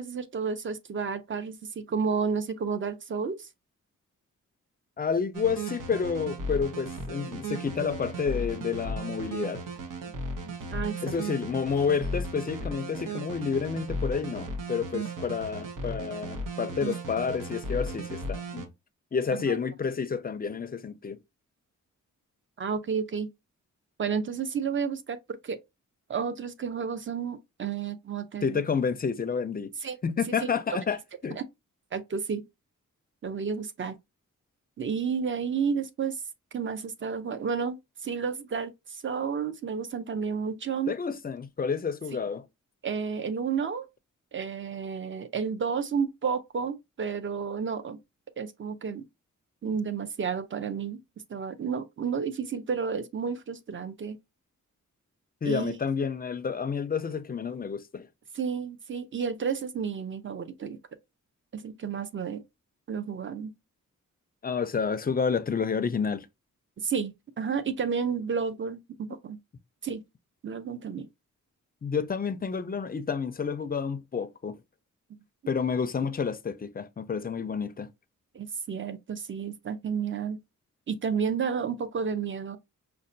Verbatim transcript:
hacer todo eso, esquivar pares así como, no sé, como Dark Souls. Algo así, pero, pero pues se quita la parte de, de la movilidad. Ah, eso sí, mo moverte específicamente así como muy libremente por ahí, no. Pero pues para, para parte de los pares y esquivar sí, sí está. Y es así, es muy preciso también en ese sentido. Ah, ok, ok. Bueno, entonces sí lo voy a buscar porque otros que juegos son eh, como te... Sí te convencí, sí lo vendí. Sí, sí, sí, lo vendiste. Exacto, sí. Lo voy a buscar. Y de ahí después, ¿qué más he estado jugando? Bueno, sí, los Dark Souls me gustan también mucho. ¿Te gustan? ¿Cuáles has jugado? Sí. Eh, el uno, eh, el dos un poco, pero no, es como que demasiado para mí. Estaba, no, no difícil, pero es muy frustrante. Sí, y... a mí también, el do, a mí el dos es el que menos me gusta. Sí, sí, y el tres es mi, mi favorito, yo creo. Es el que más lo he, lo he jugado. Ah, o sea, has jugado la trilogía original. Sí, ajá, y también Bloodborne, un poco. Sí, Bloodborne también. Yo también tengo el Bloodborne y también solo he jugado un poco, pero me gusta mucho la estética, me parece muy bonita. Es cierto, sí, está genial. Y también da un poco de miedo.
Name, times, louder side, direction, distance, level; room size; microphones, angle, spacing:
voice 1, 0.0-3.5 10.4-10.9 19.5-19.6 22.6-23.3 24.0-25.6 26.1-28.6 29.8-30.0 31.4-31.5 31.9-32.4 33.2-34.0 34.8-36.2 36.5-41.0 42.8-43.9 44.3-48.0 48.4-49.0 49.6-51.0 51.3-54.2 55.4-55.8 58.3-60.8 61.5-62.4 62.9-63.5 66.8-69.4 69.8-70.0 70.4-71.1 78.3-80.4 80.9-82.6, right 6 dB, 40° right, 0.5 m, -31 dB
voice 2, 5.0-9.7 11.0-18.7 19.1-21.2 28.4-29.7 30.0-31.4 40.9-42.5 55.4-58.1 64.4-66.3 71.8-74.6 75.5-77.9, left 6 dB, 30° left, 0.4 m, -30 dB
sound 1, 5.3-18.7, right 1 dB, 85° right, 0.8 m, -36 dB
5.2 x 2.2 x 2.6 m
wide cardioid pair, 105°, 31 cm